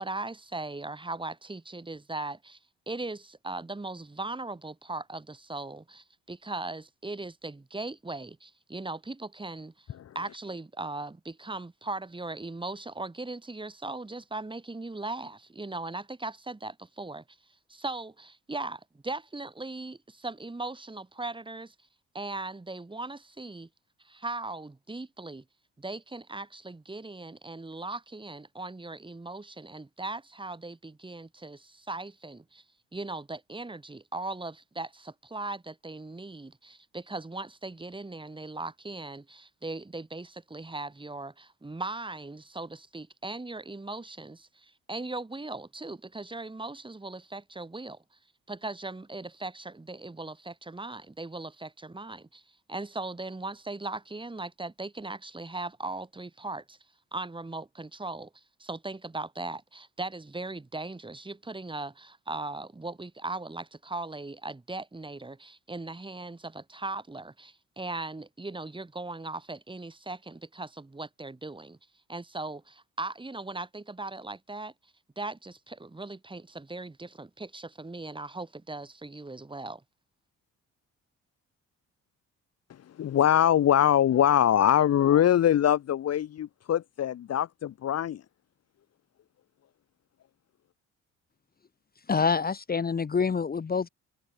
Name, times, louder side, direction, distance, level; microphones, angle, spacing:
voice 1, 0.0-2.6 2.9-9.9 10.1-17.2 17.7-21.7 22.1-23.7 24.0-25.4 25.8-32.6 32.9-48.0 48.5-52.4 52.7-56.8 57.1-71.8 72.1-74.7 75.2-79.8, right 2 dB, 15° right, 3.0 m, -38 dB
voice 2, 83.0-88.2, left 10 dB, 55° left, 1.0 m, -23 dB
voice 3, 92.1-93.9, left 5 dB, 30° left, 1.3 m, -26 dB
cardioid pair, 90°, 30 cm